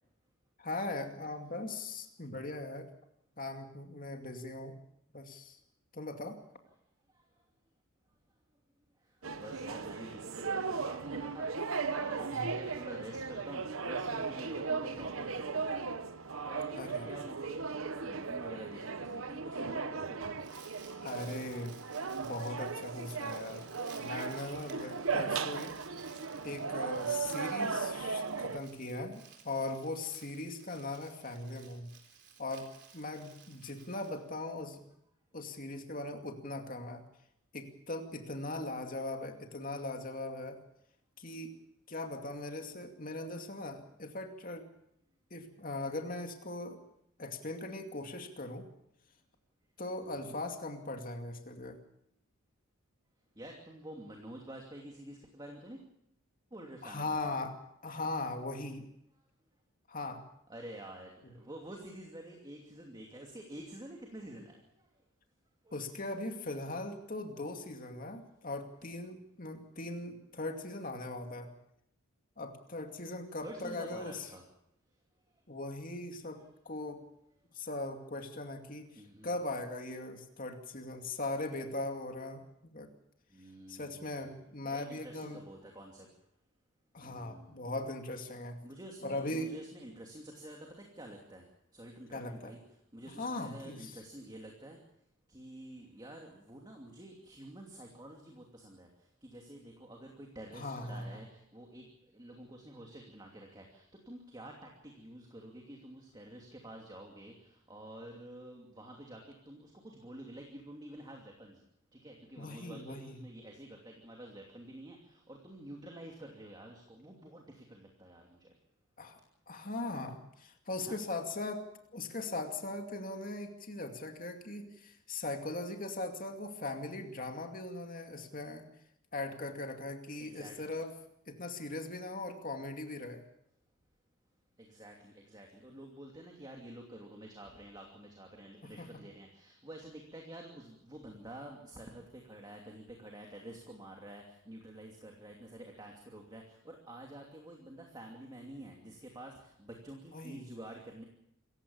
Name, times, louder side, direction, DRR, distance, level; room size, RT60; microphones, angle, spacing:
voice 1, 0.6-2.9 3.4-4.8 5.1-5.6 5.9-6.4 12.3-12.5 16.7-17.1 21.0-21.8 22.2-23.7 24.0-26.2 26.4-31.9 32.4-34.8 35.3-37.0 37.5-40.6 41.2-41.5 41.9-44.7 45.3-46.8 47.2-48.7 49.8-51.8 56.8-57.6 57.8-58.9 59.9-60.2 61.2-61.3 65.7-71.5 72.4-74.3 75.5-77.0 77.5-82.9 83.7-85.4 86.9-88.6 89.0-89.5 92.1-92.5 93.1-93.9 100.5-101.2 112.4-113.2 119.0-119.2 119.5-128.7 129.1-130.9 131.3-133.2 138.6-138.9 150.1-150.5, left 2 dB, 40° left, 4 dB, 2.5 m, -40 dB
sound 1, 9.2-28.6, right 5 dB, 70° right, 1.0 m, -37 dB
voice 2, 9.3-20.2 26.3-26.6 50.0-50.4 53.4-55.8 56.5-57.2 60.5-64.6 65.7-65.9 73.4-74.4 76.3-76.4 79.0-79.3 83.3-84.4 84.7-86.1 87.0-87.6 88.6-91.4 91.7-92.6 92.9-94.8 95.3-98.9 99.2-101.9 102.1-111.6 111.9-118.5 120.8-121.0 130.2-130.8 134.6-151.1, right 1 dB, 20° right, 1 dB, 2.7 m, -49 dB
Crumpling crinkling, 20.3-34.7, right 7 dB, 55° right, 4.0 m, -57 dB
27.0 x 15.5 x 7.2 m, 0.76 s
head